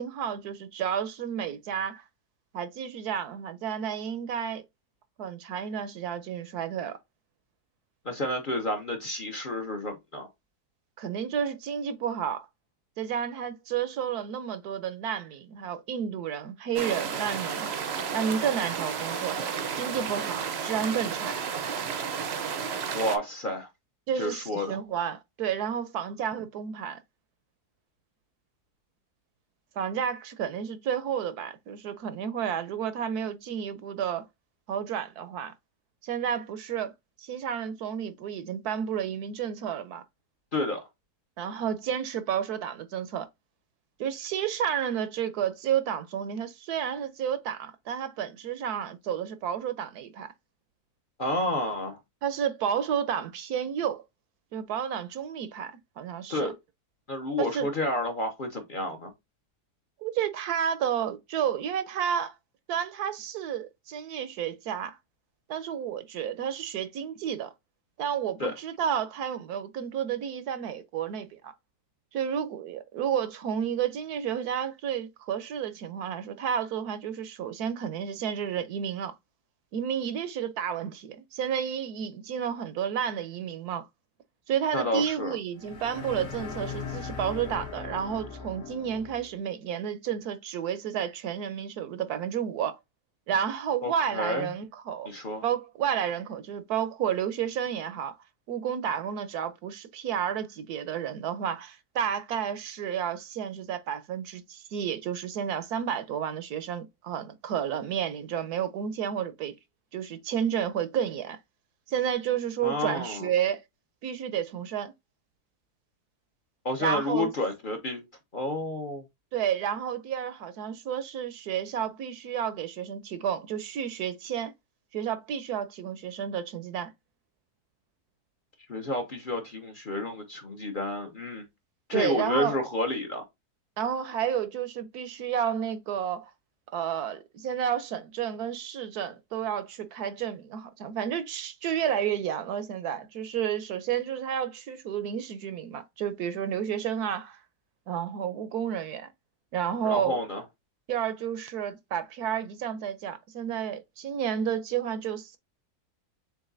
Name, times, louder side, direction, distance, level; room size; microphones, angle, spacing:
voice 1, 0.0-2.0 2.5-4.6 5.2-7.0 11.0-12.5 13.0-17.7 18.1-19.4 19.8-21.3 24.1-27.0 29.8-34.3 34.7-35.5 36.0-36.9 37.2-40.0 41.4-43.3 44.0-50.3 52.2-54.0 54.5-56.5 57.4-57.7 60.0-62.3 62.7-65.0 65.5-67.5 68.0-71.5 72.1-79.1 79.7-83.9 84.5-92.8 93.3-95.1 95.4-98.2 98.5-109.5 109.9-111.4 111.9-113.6 114.0-114.9 116.8-117.3 119.3-124.5 124.9-126.9 131.9-132.6 133.8-136.3 136.7-147.4 147.9-149.1 149.5-150.2 150.9-155.4, right 8 dB, 75° right, 1.1 m, -31 dB
voice 2, 8.0-10.3 22.9-23.7 24.2-24.8 40.5-40.8 51.2-52.0 56.3-56.5 57.1-59.1 68.4-68.5 84.7-85.4 93.8-94.5 95.1-95.4 112.6-113.3 116.6-118.1 118.3-119.0 128.7-131.5 131.9-133.2 149.8-150.4, left 1 dB, 40° left, 0.9 m, -30 dB
sound 1, 16.7-23.2, right 6 dB, 55° right, 0.8 m, -32 dB
sound 2, 85.6-89.3, left 6 dB, 70° left, 1.9 m, -39 dB
7.1 x 2.5 x 2.5 m
omnidirectional pair, 1.7 m